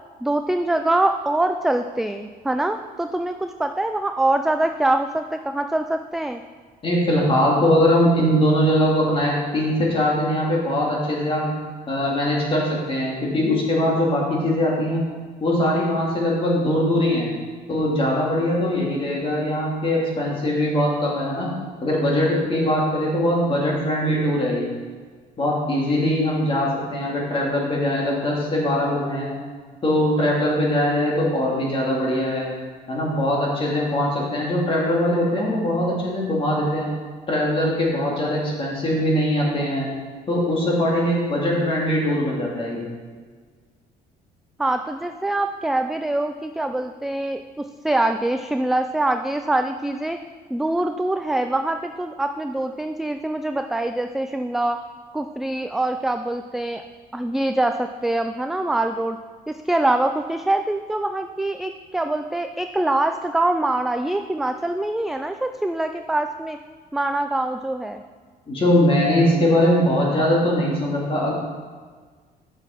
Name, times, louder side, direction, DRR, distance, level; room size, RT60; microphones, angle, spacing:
voice 1, 0.2-6.4 44.6-50.2 50.5-54.8 55.1-56.8 57.1-59.2 59.5-66.6 66.9-68.0, right 2 dB, ahead, 6 dB, 0.3 m, -24 dB
voice 2, 6.8-11.5 11.9-15.1 15.4-17.3 17.7-21.5 21.8-24.7 25.4-29.3 29.8-32.5 32.9-36.9 37.3-39.9 40.3-42.9 68.5-71.3, left 1 dB, 30° left, -3 dB, 2.7 m, -21 dB
7.7 x 6.8 x 4.5 m, 1.5 s
cardioid pair, 110°, 17 cm